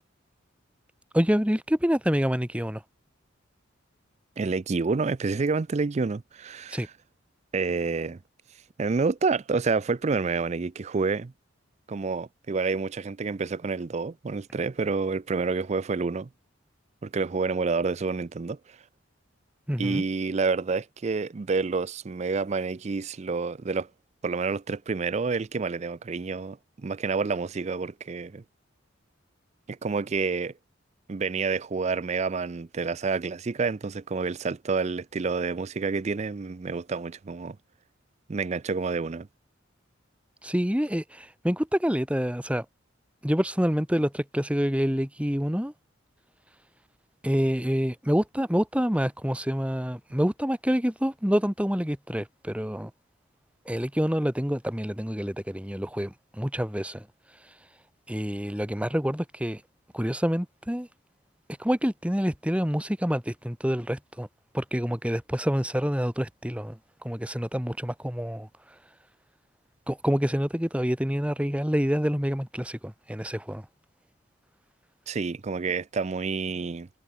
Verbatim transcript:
Oye, Abril, ¿qué opinas de Mega Man X uno? El X uno, específicamente el X uno. Sí, Eh, a mí me gusta harto. O sea, fue el primer Mega Man X que jugué. Como, igual hay mucha gente que empezó con el dos, con el tres, pero el primero que jugué fue el uno, porque lo jugué en emulador de Super Nintendo. ujú, Y la verdad es que de los Mega Man X, lo, de los, por lo menos los tres primeros, el que más le tengo cariño, más que nada por la música, porque es como que venía de jugar Mega Man de la saga clásica, entonces como que el salto al estilo de música que tiene me gusta mucho, como me enganchó como de una. sí, eh, me gusta caleta. O sea, yo personalmente de los tres clásicos del X uno, eh, eh, me gusta, me gusta más, ¿cómo se llama? Me gusta más que el X dos, no tanto como el X tres, pero el X uno lo tengo, también le tengo caleta cariño, lo jugué muchas veces. Y lo que más recuerdo es que, curiosamente, es como que él tiene el estilo de música más distinto del resto, porque como que después avanzaron en otro estilo, como que se nota mucho más como Co- Como que se nota que todavía tenían arraigada la idea de los Mega Man clásicos en ese juego. Sí, como que está muy...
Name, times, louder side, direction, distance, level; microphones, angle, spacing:
voice 1, 1.1-2.8 6.7-6.9 19.7-20.0 40.4-42.7 43.2-45.7 47.2-52.9 53.7-57.7 58.1-59.6 59.9-60.9 61.6-64.3 64.5-68.8 69.9-73.7, equal, 5° right, 2.0 m, -27 dB
voice 2, 4.4-6.8 7.5-8.2 8.8-11.3 11.9-16.3 17.0-18.8 19.8-23.9 24.2-28.4 29.7-30.5 31.1-37.6 38.3-39.3 75.1-76.9, right 4 dB, 35° right, 0.4 m, -28 dB
head